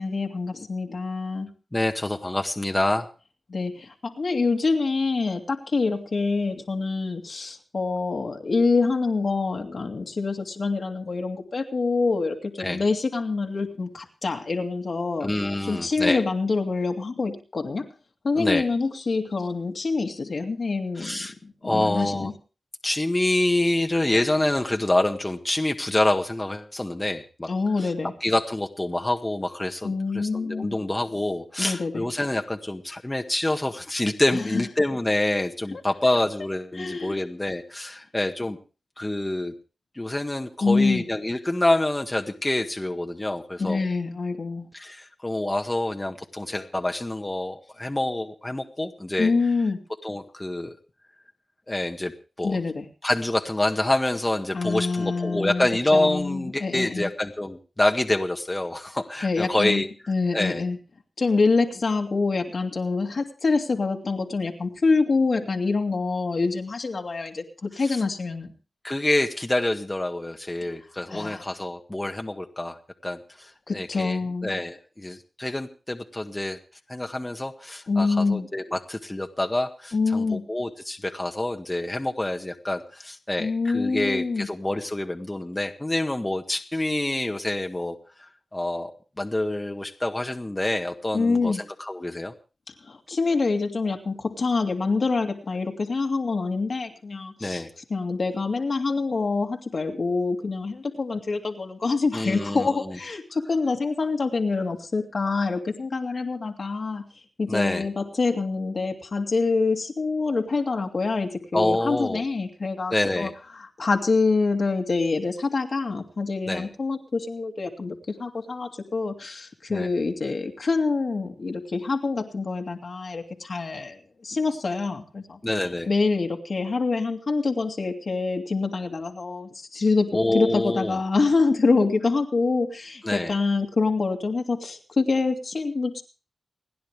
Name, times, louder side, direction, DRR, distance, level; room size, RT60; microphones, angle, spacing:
voice 1, 0.0-1.5 3.5-15.3 15.7-17.9 18.2-22.3 27.5-28.1 29.8-30.8 31.6-32.0 34.3-34.6 36.0-36.2 36.8-37.2 40.6-41.1 43.6-44.7 49.2-49.8 52.4-52.9 54.5-57.1 59.2-60.8 61.2-68.5 70.6-70.7 71.1-71.5 73.7-74.6 77.9-78.5 79.9-80.5 83.4-84.5 91.1-91.6 92.8-97.6 97.9-107.0 107.4-113.3 113.8-125.4 125.9-136.0, left 4 dB, 65° left, 4 dB, 2.4 m, -26 dB
voice 2, 1.7-3.1 12.6-12.8 15.2-16.2 18.4-18.7 21.0-21.3 21.6-22.3 22.8-27.5 27.8-27.9 28.2-38.6 39.0-39.5 40.0-43.8 44.7-49.3 50.0-50.7 51.7-52.1 52.4-52.6 53.0-59.9 60.3-60.6 67.9-68.0 68.8-72.8 73.0-76.6 76.9-88.0 88.5-88.9 89.2-92.3 97.4-97.7 102.1-103.0 107.5-107.9 111.5-112.2 112.9-113.3 116.5-116.7 119.7-119.9 125.4-125.9 130.1-131.0 133.0-133.3, left 1 dB, 20° left, 3 dB, 1.7 m, -27 dB
29.5 x 10.5 x 3.5 m, 0.35 s
cardioid pair, 50°, 0 cm